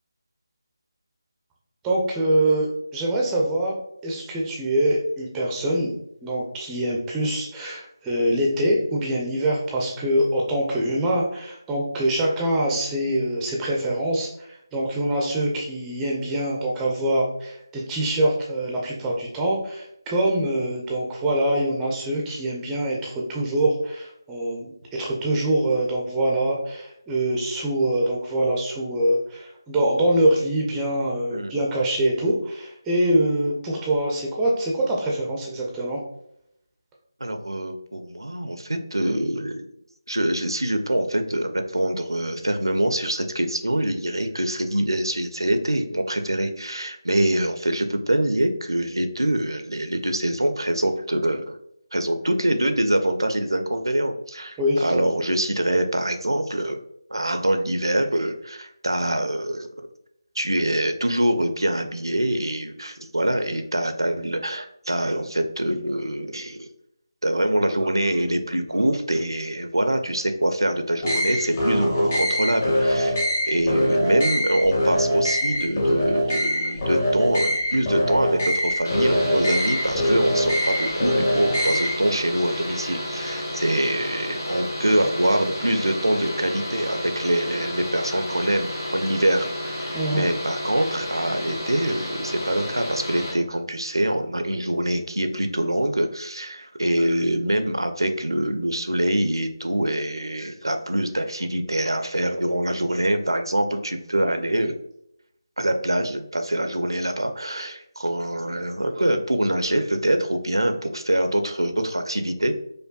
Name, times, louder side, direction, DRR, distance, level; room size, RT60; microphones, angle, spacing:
voice 1, 1.8-2.7 2.9-3.7 4.0-5.9 6.2-36.0 54.6-55.0 89.9-90.2, right 1 dB, 5° right, -2 dB, 0.4 m, -24 dB
voice 2, 31.3-31.6 37.2-39.6 40.1-51.6 51.9-56.8 57.1-59.7 60.4-66.7 67.2-73.2 73.5-104.7 105.6-112.5, right 1 dB, 75° right, 7 dB, 0.5 m, -24 dB
sound 1, 71.0-81.9, equal, 25° left, 0.7 m, -23 dB
sound 2, 78.8-93.3, left 1 dB, 50° left, 0.9 m, -31 dB
5.0 x 2.2 x 2.3 m, 0.75 s
figure-of-eight pair, 160°, 2 cm